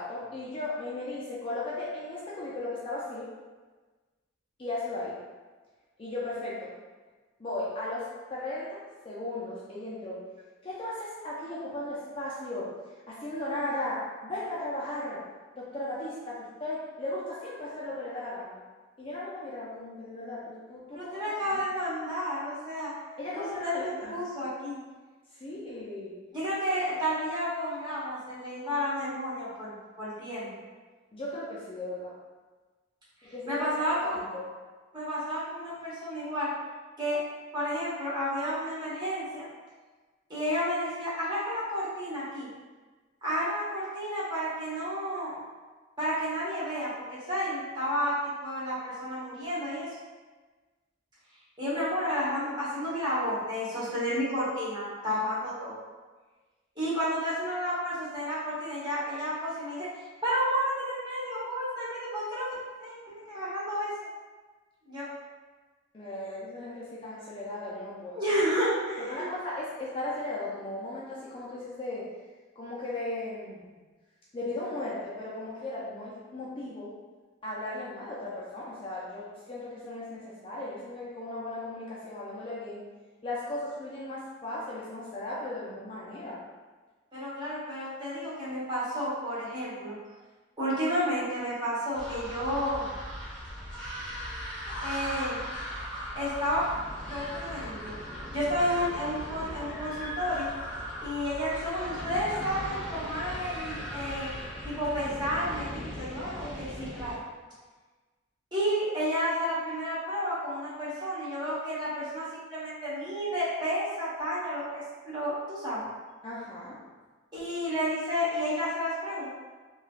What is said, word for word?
Y yo, y me dice, colócate en este cubículo que está vacío y hazlo ahí. Y yo, perfecto. Voy a los treinta segundos, ella entró. ¿Qué tú haces aquí ocupando espacio? Haciendo nada. Venga a trabajar, doctora Batista, que usted le gusta siempre hacer lo que le da la gana. Y yo no me miraba como que de verdad, tú, tú, tú te me acabas de mandar, o sea, ella no se lo puso aquí. Sí. Yo creo que también ya pongamos, se le iba a la memoria por, por tiempo. Yo creo que sí, de verdad. Me pasaba, con, me pasaba con una persona igual, que, por ejemplo, había una emergencia y ella me decía, haga la cortina aquí, haga la cortina para que no, para que nadie vea, porque ¿sabes? Estaba tipo la persona muriendo y eso. Y yo me acuerdo haciendo mi labor de sostener mi cortina, tapando todo. Y cuando estoy haciendo la labor de sostener la cortina, ella, ella cosa y me dice, para muévete del medio, muévete del medio, ¿por qué no te estás agarrando eso? Yo. Eh, esa gente así tan acelerada, yo no puedo. Porque una cosa es estar acelerado, como un momento así como tú dices de, como que de, de vida o muerte, pero como quiera, como es motivo hablarle mal a otra persona. O sea, yo siento que eso no es necesario. Yo siento que con una buena comunicación, hablándole bien, las cosas fluyen más fáciles, más rápido, de mejor manera. Pero claro, pero te digo que me pasó, por ejemplo, últimamente me pasó que yo eh, estaba, yo estaba en un, en un, en un consultorio y ella dijo, ustedes saben tomar eh, tipo pesante, y ella hace la primera prueba con una persona y yo veo que la persona simplemente mide, pesa, talla, lo que es, lo, tú sabes. Ajá. Y le dice, y ella hace las preguntas.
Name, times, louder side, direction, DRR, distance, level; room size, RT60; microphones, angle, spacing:
voice 1, 0.0-3.3 4.6-5.2 6.0-6.7 7.4-10.2 10.6-12.7 13.1-15.2 15.6-18.6 19.0-21.6 23.2-24.2 25.4-26.1 31.1-32.1 33.2-33.6 33.9-34.5 55.1-55.2 65.9-68.2 69.0-72.1 72.6-73.7 74.3-76.9 77.4-82.8 83.2-86.4 116.2-116.8, left 2 dB, 25° left, -7 dB, 0.4 m, -36 dB
voice 2, 20.9-22.9 23.3-24.8 26.3-30.5 33.2-34.3 34.9-36.5 37.0-37.2 37.5-39.5 40.3-42.5 43.2-45.4 46.0-48.1 48.4-49.9 51.6-55.8 56.8-59.9 60.2-62.5 62.8-63.9 64.9-65.1 68.1-69.3 87.1-89.9 90.6-92.9 94.8-95.4 96.1-96.6 97.1-97.9 98.3-100.5 101.0-104.3 104.6-107.2 108.5-115.8 117.3-119.3, equal, 25° right, -9 dB, 1.0 m, -31 dB
sound 1, 91.9-107.2, equal, 5° left, 0.9 m, -38 dB
3.2 x 2.3 x 2.3 m, 1.3 s
head